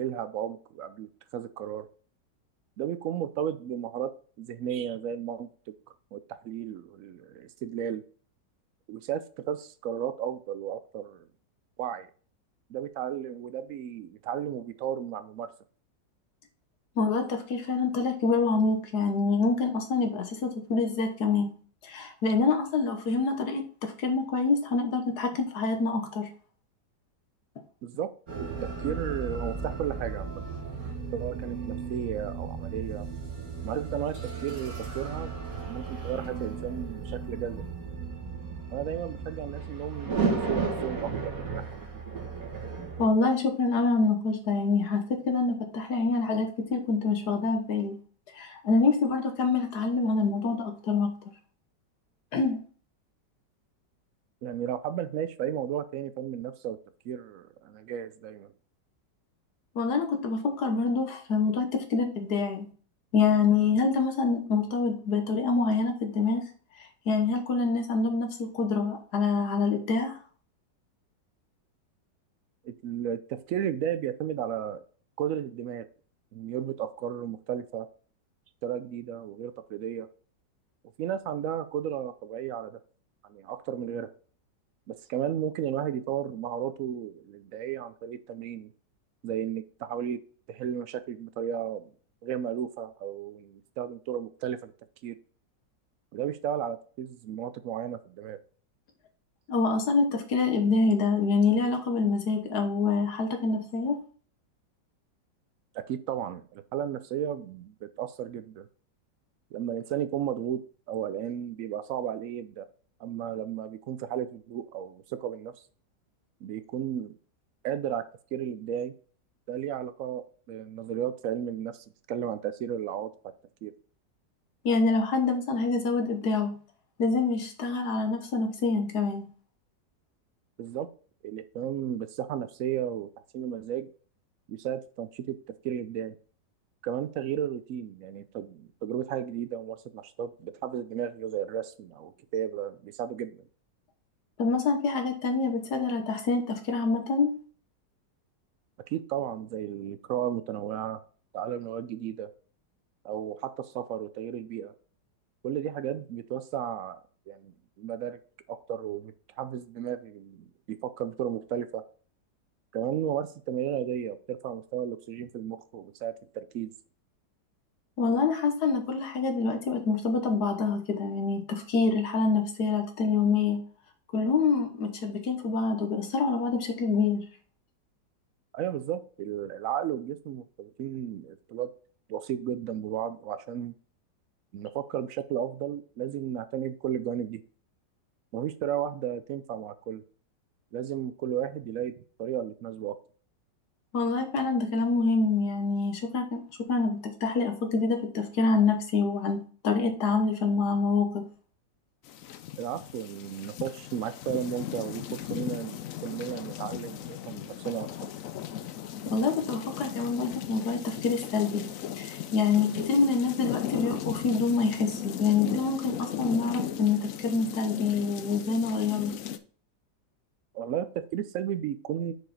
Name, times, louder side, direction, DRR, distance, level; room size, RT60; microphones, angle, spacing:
voice 1, 0.0-1.9 2.8-5.5 6.1-8.0 8.9-11.3 11.8-12.1 12.7-15.5 27.8-28.1 28.4-30.4 31.1-33.1 33.6-34.2 34.4-35.3 35.6-37.6 38.7-41.8 54.4-56.8 57.0-58.5 72.6-74.8 75.2-75.9 76.3-77.9 78.6-80.1 81.0-82.8 83.3-84.1 84.9-88.7 89.2-90.2 90.5-91.9 92.2-94.7 95.0-95.1 96.1-98.4 105.7-108.7 109.5-112.7 113.0-115.5 116.4-117.2 117.6-118.1 118.3-118.9 119.5-123.1 123.6-123.7 130.6-130.9 131.2-133.9 134.5-135.4 135.6-136.2 136.8-143.5 148.9-151.0 151.3-152.3 153.0-154.7 155.4-157.0 157.3-158.2 158.5-161.8 162.7-166.7 178.5-181.7 182.1-183.7 184.5-187.4 188.3-190.0 190.7-191.9 192.2-193.0 202.6-208.1 220.5-222.1, right 10 dB, 75° right, 12 dB, 0.7 m, -34 dB
voice 2, 17.0-21.5 21.8-26.3 43.0-48.0 48.3-51.1 52.3-52.6 59.7-62.7 63.1-66.5 67.1-70.2 99.5-104.0 124.6-126.5 127.0-129.2 144.4-147.4 168.0-173.6 174.1-177.3 193.9-196.4 196.7-201.3 209.0-211.7 212.0-219.1, left 4 dB, 65° left, 6 dB, 1.6 m, -26 dB
sound 1, 28.3-43.1, right 5 dB, 50° right, 2.5 m, -34 dB
sound 2, 202.1-219.4, left 11 dB, 80° left, 0.7 m, -37 dB
6.6 x 4.9 x 4.0 m, 0.41 s
omnidirectional pair, 2.0 m